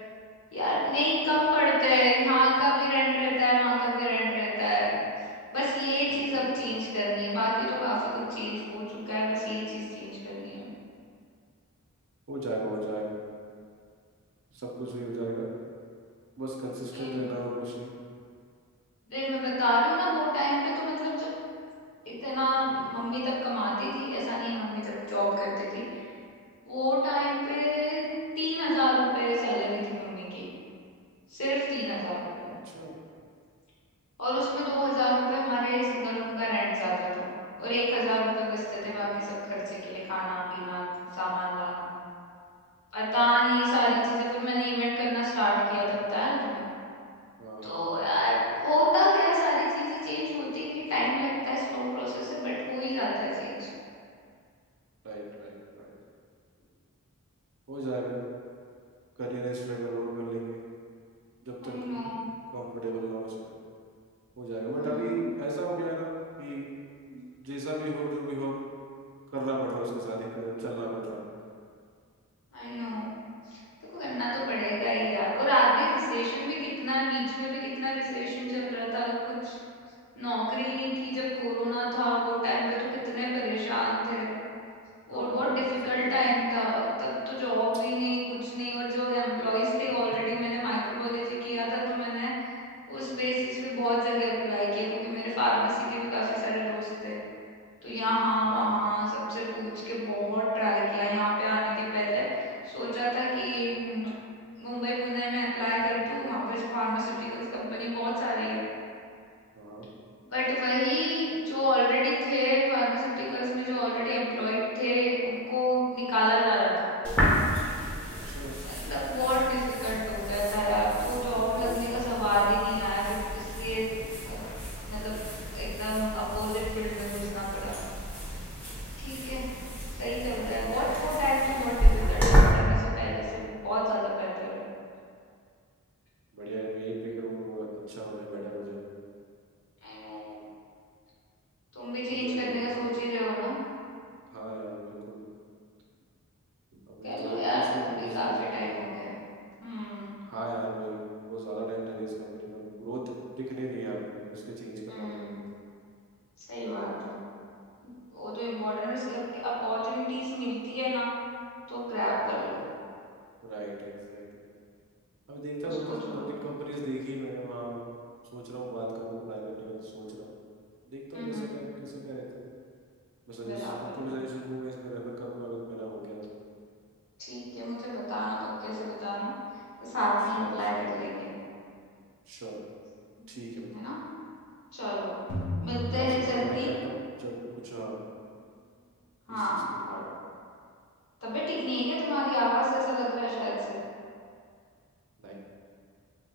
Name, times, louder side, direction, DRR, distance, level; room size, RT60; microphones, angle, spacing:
voice 1, 0.5-5.0 5.5-10.7 16.9-17.5 19.1-21.3 22.1-26.1 26.6-28.0 28.4-30.5 31.3-32.6 34.2-37.3 37.6-40.8 41.1-41.8 42.9-46.6 47.6-53.7 61.6-62.3 64.6-65.3 67.1-67.2 72.5-73.1 73.5-73.6 73.9-79.6 80.1-84.3 85.1-97.2 97.8-104.1 104.6-108.6 110.2-116.9 118.6-123.9 124.2-124.5 124.8-125.2 125.5-127.8 129.0-129.5 129.9-134.6 139.8-140.4 141.7-143.5 147.0-149.2 149.6-150.2 154.9-155.4 156.5-157.1 157.8-161.1 161.7-162.6 165.6-166.5 171.1-171.5 173.4-174.1 177.2-179.3 179.8-181.3 183.2-183.3 183.7-184.0 184.7-185.1 185.6-186.7 189.3-190.1 191.2-193.8, equal, 70° left, -7 dB, 1.0 m, -29 dB
voice 2, 6.1-6.5 12.3-13.1 14.6-15.5 16.4-17.9 32.7-32.9 38.8-39.4 47.4-48.0 55.0-55.9 57.7-58.2 59.2-60.6 61.4-61.8 62.5-63.5 64.4-66.7 67.4-68.6 69.3-71.2 85.1-86.1 98.5-98.6 109.6-109.9 118.2-118.6 121.3-121.8 130.3-130.5 130.8-130.9 136.3-138.8 142.1-142.6 144.3-145.2 146.9-148.8 150.2-151.0 151.3-155.4 162.2-162.4 163.4-164.4 165.3-167.8 168.3-170.3 170.9-172.4 173.3-176.2 180.4-180.6 182.3-182.6 183.3-183.9 185.9-188.0 189.3-189.6 195.2-195.3, right 1 dB, 60° right, -2 dB, 0.5 m, -36 dB
sound 1, 117.0-132.5, equal, 10° left, 0.5 m, -30 dB
sound 2, 185.3-187.1, equal, 85° left, 0.6 m, -35 dB
3.9 x 2.2 x 2.7 m, 2.1 s
head